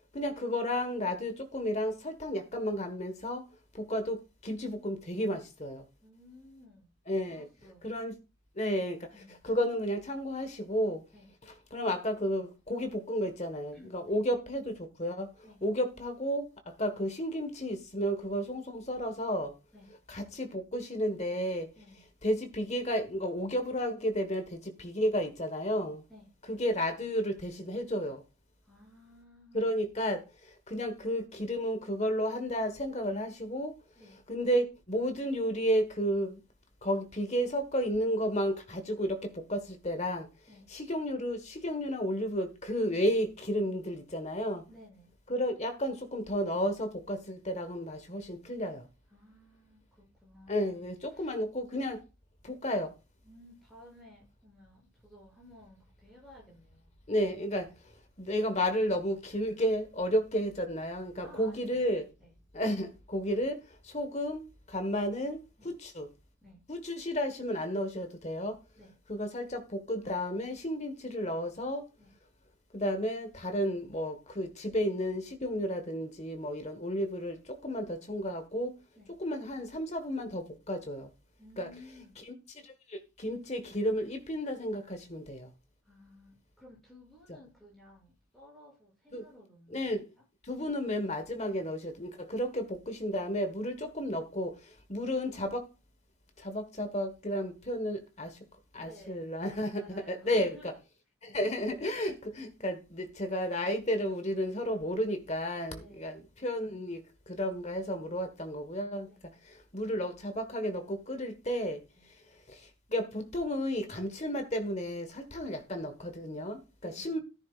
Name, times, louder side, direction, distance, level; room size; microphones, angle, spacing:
voice 1, 0.1-3.4 3.7-4.2 4.4-5.8 7.1-7.5 7.8-8.1 8.6-9.0 9.4-11.0 11.7-15.3 15.6-16.5 16.8-19.5 20.1-21.7 22.2-26.0 26.5-28.2 29.5-30.2 30.7-33.7 34.3-36.4 36.8-40.3 40.7-44.6 45.3-48.8 50.5-52.0 52.4-52.9 57.1-57.7 58.2-62.0 62.5-63.6 63.9-64.4 64.7-66.1 66.7-68.5 69.1-71.8 72.7-78.7 79.2-81.1 81.6-81.7 83.2-85.5 89.1-89.2 89.7-90.0 90.5-94.5 94.9-95.6 96.4-98.3 98.7-100.6 101.2-107.0 107.3-109.1 109.7-111.8 112.9-117.2, equal, 30° left, 1.5 m, -32 dB
voice 2, 6.0-6.9 7.2-7.9 9.1-9.4 11.1-11.3 13.7-14.2 15.4-15.6 19.7-19.9 21.7-22.1 26.1-26.3 28.6-29.7 33.9-34.2 40.5-40.7 44.7-45.1 49.1-50.7 51.1-51.3 53.2-56.9 61.2-61.8 62.2-62.4 65.6-65.7 66.4-66.6 68.7-68.9 72.0-72.1 78.9-79.1 81.4-82.2 85.8-90.2 98.7-99.3 99.7-100.7 105.7-106.2 109.0-109.3 111.9-112.1 116.8-117.2, left 1 dB, ahead, 7.5 m, -56 dB
13.5 x 11.0 x 2.5 m
head